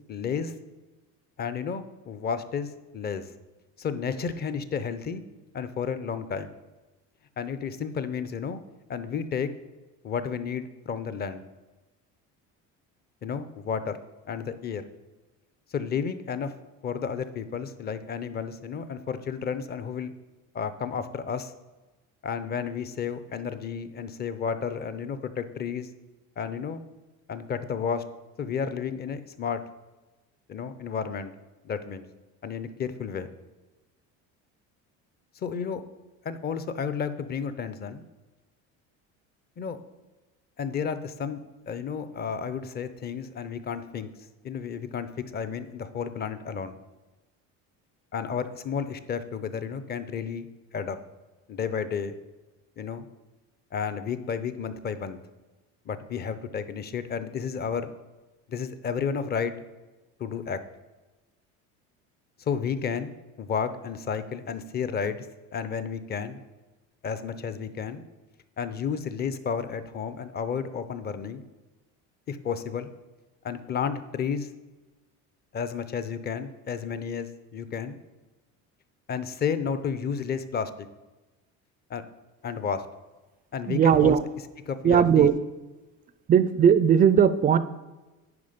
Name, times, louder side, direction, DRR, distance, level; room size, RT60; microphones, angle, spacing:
voice 1, 0.1-0.5 1.4-3.2 3.8-5.2 5.5-6.5 7.4-8.6 8.9-9.5 10.0-11.4 13.2-14.0 14.3-14.8 15.7-16.5 16.8-20.1 20.5-21.5 22.2-25.9 26.4-26.8 27.3-28.0 28.4-29.6 30.5-31.3 31.6-32.1 32.4-33.3 35.4-35.8 36.2-38.0 39.6-39.8 40.6-44.1 44.4-46.8 48.1-50.5 50.7-51.0 51.5-52.1 52.8-53.1 53.7-55.2 55.9-57.9 58.5-59.5 60.2-60.6 62.4-65.3 65.5-66.4 67.0-68.0 68.6-71.4 72.3-72.9 73.4-74.5 75.5-78.0 79.1-80.9 81.9-82.0 82.4-82.8 83.5-84.2 84.6-85.3, left 6 dB, 30° left, 12 dB, 0.6 m, -32 dB
voice 2, 83.7-84.2 84.8-85.3 86.3-87.6, right 8 dB, 25° right, 14 dB, 0.3 m, -18 dB
9.6 x 5.3 x 5.1 m, 1.1 s
cardioid pair, 135°, 32 cm